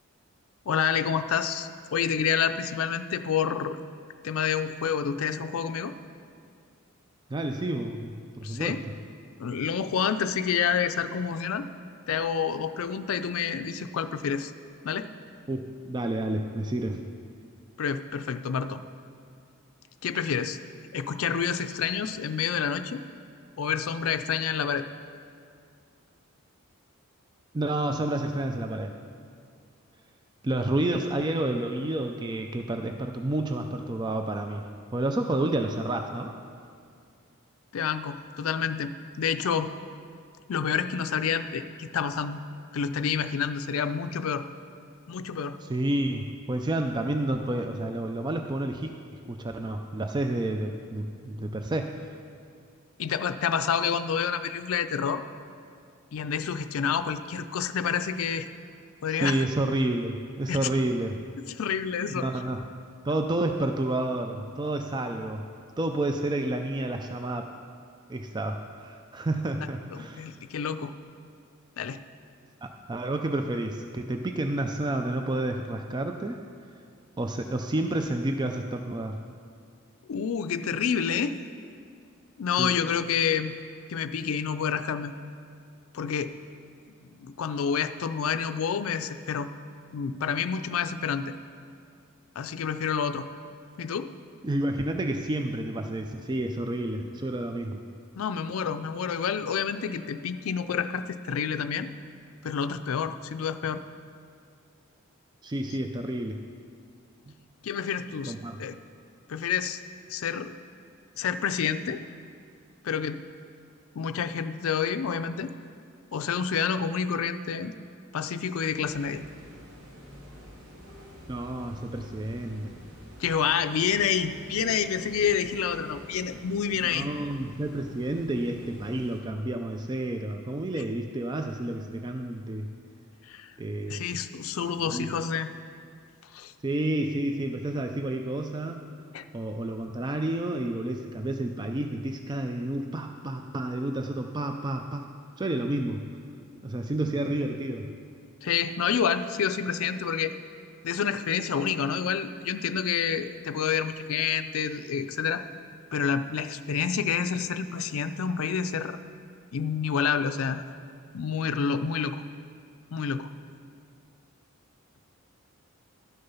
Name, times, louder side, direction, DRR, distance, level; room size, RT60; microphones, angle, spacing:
voice 1, 0.7-3.8 4.2-5.9 8.4-8.8 9.4-11.7 12.1-14.5 14.8-15.1 17.8-18.8 20.0-20.6 20.9-23.0 23.6-24.9 37.7-39.7 40.5-42.4 42.7-44.5 45.1-45.6 53.0-55.2 56.1-58.5 59.0-59.5 60.5-60.7 61.5-62.3 69.9-70.9 71.8-72.0 80.1-81.4 82.4-83.5 83.9-85.1 85.9-86.4 87.2-89.5 89.9-91.3 92.4-93.3 93.8-94.1 98.2-101.9 102.4-103.8 107.6-108.8 109.3-109.8 110.1-110.5 111.2-112.0 112.8-113.2 114.0-115.5 116.1-117.7 118.1-119.2 123.2-127.1 133.2-133.5 133.9-135.5 136.3-136.5 139.1-139.2 148.4-150.3 150.8-155.4 155.9-159.0 159.5-160.6 161.1-162.2 162.9-163.3, left 7 dB, 75° left, 9 dB, 0.4 m, -28 dB
voice 2, 7.3-8.8 15.5-17.0 27.5-28.9 30.4-34.6 34.9-36.3 45.6-49.0 49.3-52.2 59.1-61.2 62.1-62.7 63.0-65.4 65.8-67.5 68.1-70.3 72.6-76.4 77.2-79.2 82.6-82.7 94.4-97.8 105.4-106.4 107.3-107.4 108.3-108.6 121.3-122.8 126.8-132.7 133.6-134.2 134.9-135.1 136.6-138.8 139.3-145.1 145.4-146.1 146.6-147.9, right 1 dB, 20° right, 5 dB, 0.3 m, -30 dB
sound 1, 118.8-129.2, equal, 80° right, 2.3 m, -48 dB
12.0 x 6.7 x 5.6 m, 2.2 s
head